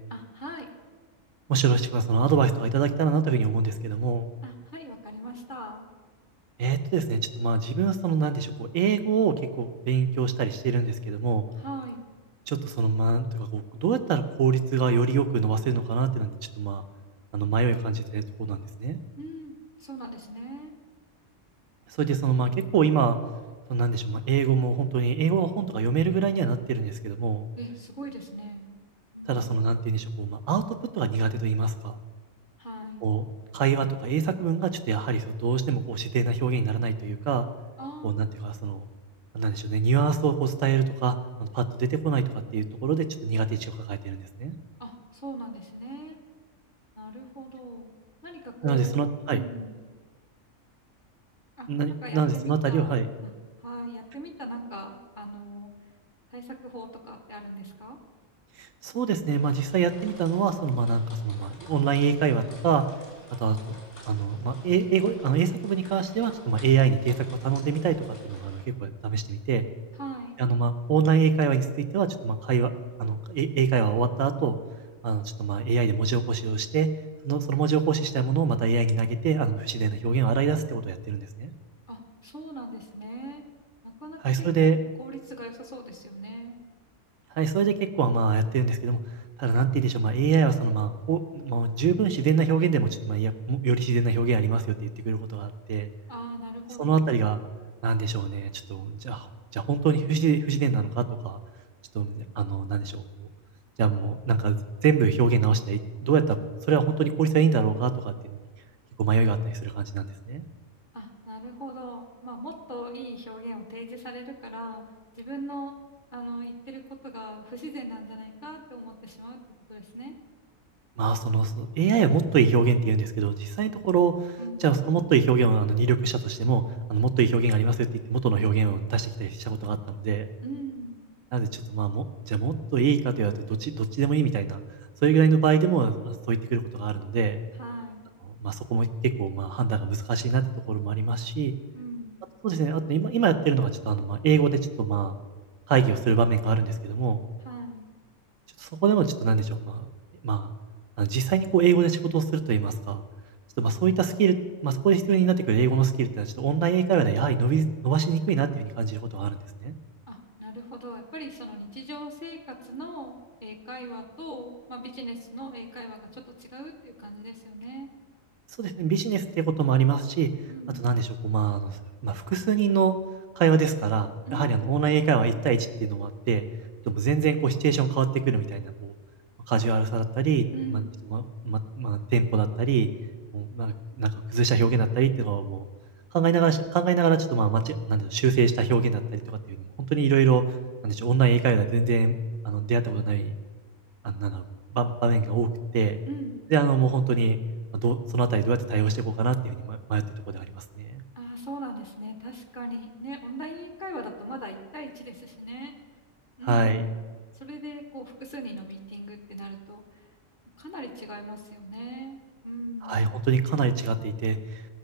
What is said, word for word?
あ、はい。もしよろしければそのアドバイスとかいただけたらなというふうに思うんですけども。あ、はい、わかりました。えーっとですね、ちょっとまあ自分はそのなんでしょう、こう英語を結構勉強したりしてるんですけども、はい。ちょっとそのまあなんというかこう、どうやったら効率がよりよく伸ばせるのかなっていうのはちょっとまあ、あの迷いを感じているところなんですね。うん、そうなんですね。それでそのまあ結構今、そのなんでしょう、まあ、英語も本当に英語の本とか読めるぐらいにはなってるんですけども、え、すごいですね。ただそのなんて言うんでしょう、こう、まあ、アウトプットが苦手と言いますか、はい。こう会話とか英作文がちょっとやはりそのどうしてもこう自然な表現にならないというか、こうなんていうかその、なんでしょうね、ニュアンスをこう伝えるとか、あのパッと出てこないとかっていうところでちょっと苦手意識を抱えているんですね。あ、そうなんですね。なるほど。何かなのでそこう、うのはい。ん。あ、ななんかやってなのでそのあたりははみた、い。あ、はい、やってみたなんか、あの、対策法とかってあるんですか？そうですね、まあ、実際やってみたのは、その、ま、なんかその、ま、オンライン英会話とか、あとあと、あの、ま、え英語あの、英作文に関してはちょっと、ま、エーアイ に添削を頼んでみたりとかっていうのが、あの、結構試してみて、はい。あの、ま、オンライン英会話についてはちょっと、ま、会話あの、え英会話終わった後、あの、ちょっと、ま、エーアイ で文字起こしをして、そのその文字起こししたものをまた エーアイ に投げて、あの、不自然な表現を洗い出すってことをやってるんですね。あ、そうなんですね。なかなはい、それか結構で効率が良さそうですよね。はい、それで結構、まあ、やってるんですけども、ただ、なんて言うんでしょう、まあ、エーアイ はその、まあ、おまあ、十分自然な表現でも、ちょっと、まあ、いや、もより自然な表現ありますよって言ってくることがあって、ああ、なるほそのあたりど。が、なんでしょうね、ちょっと、じゃあじゃあ本当に不自不自然なのかとか、ちょっと、ねあの、なんでしょう、こう、じゃあもう、なんか、全部表現直して、どうやったらそれは本当に効率がいいんだろうかとかって、結構迷いがあったりする感じなんですね。あ、なるほど。まあ、もっといい表現を提示されるから、自分の、あの、言ってることが不自然なんじゃないかって思ってしまうってことですね。まあ、その、その エーアイ はもっといい表現って言うんですけど、実際のところ、じゃあ、そのもっといい表現をあの入力したとしても、あのもっといい表現がありますよって言って元の表現を出してきたりしたことがあったので、うん。なのでちょっとまあ、もじゃあもっといいかと言われるとどっちどっちでもいいみたいな、それぐらいの場合でも、あ、そう言ってくることがあるので、はい。あの、ま、そこも結構まあ、判断が難しいなってところもありますし、うん。あとそうですね、あと今今やってるのがちょっとあの、ま、英語でちょっとまあ、会議をする場面があるんですけども、はい。ちょっとそこでもちょっとなんでしょう、まあまあ、あの、実際にこう英語で仕事をすると言いますか、ちょっとま、そういったスキルま、そこで必要になってくる英語のスキルっていうのはちょっとオンライン英会話でやはり伸び伸ばしにくいなっていう風に感じることがあるんですね。あ、なるほど。やっぱりその日常生活の英会話と、まあ、ビジネスの英会話がちょっと違うっていう感じですよね。そうですね、ビジネスっていうこともありますし、あとうん。なんでしょう、こう、まあ、あの、まあ、複数人の会話ですから、やはりあの、オンうん。ライン英会話いち対いちっていうのもあって、でも全然こうシチュエーション変わってくるみたいな、こう、カジュアルさだったり、ま、ちょっと、うん。ままま、テンポだったり、もう、ま、なんか崩した表現だったりっていうのをもう、考えながらし考えながらちょっと、まあ、まちなんだろう、修正した表現だったりとかっていうの、ほんとに色々、なんでしょう、オンライン英会話では全然、あの、出会ったことない、あの、なんだろう、ば場面が多くて、うん。で、あの、もうほんとに、ま、どうそのあたりどうやって対応していこうかなっていう風に、ま迷ってるところではありますね。ああ、そうなんですね。確かに。ね、オンライン英会話だとまだいち対いちですしね。うん。はい。それでこう複数人のミーティングってなると、かなり違いますよね。うはい、ん。ほんとにかなり違っていて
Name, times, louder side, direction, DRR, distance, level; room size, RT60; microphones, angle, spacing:
voice 1, 0.1-0.7 4.4-5.9 11.6-12.0 19.2-19.5 19.8-20.7 27.6-28.7 29.1-29.5 32.6-33.1 37.8-38.3 44.8-44.9 45.2-46.2 47.0-47.9 48.2-49.0 49.3-49.7 51.6-51.7 52.0-53.3 53.6-55.7 56.3-58.0 70.0-70.4 81.9-83.4 83.8-86.6 96.1-97.2 110.9-114.8 115.1-115.7 116.1-119.4 119.7-120.1 124.4-124.7 130.4-131.0 137.6-138.1 141.7-142.2 147.4-147.9 160.1-167.9 170.5-170.8 174.3-174.8 180.5-180.9 196.0-196.4 201.2-205.7 206.4-206.9 207.4-209.8 210.6-212.2 212.4-213.1, right 1 dB, 40° left, 3 dB, 1.5 m, -39 dB
voice 2, 1.5-4.3 6.6-11.4 12.5-16.8 17.3-19.0 22.0-23.2 23.7-27.4 29.3-30.6 30.9-32.0 33.0-33.2 33.5-37.5 38.0-38.8 39.3-42.2 42.5-44.5 48.6-49.4 51.7-53.1 58.6-62.8 63.4-63.8 64.1-69.7 70.4-74.6 75.0-76.9 77.2-81.5 84.2-84.8 87.4-89.0 89.4-95.9 96.8-97.4 97.8-101.4 101.9-103.0 103.8-104.6 104.8-106.4 106.7-108.1 109.0-110.4 121.0-126.6 126.9-130.3 131.3-134.6 135.0-137.4 138.4-141.5 142.4-145.2 145.7-147.2 148.6-149.9 150.2-150.5 151.0-153.0 153.6-154.4 154.6-159.7 168.6-170.3 170.8-173.0 173.4-176.4 176.9-178.9 179.5-180.8 181.1-182.9 183.3-185.7 186.1-190.4 190.8-192.2 192.4-193.3 194.0-194.4 194.7-195.5 195.7-196.0 196.5-197.4 197.8-201.0 206.4-206.8 212.8-214.4, right 5 dB, 80° right, 10 dB, 1.2 m, -24 dB
sound 1, 59.3-68.6, equal, 60° left, 3.5 m, -50 dB
17.5 x 6.1 x 6.6 m, 1.5 s
omnidirectional pair, 1.3 m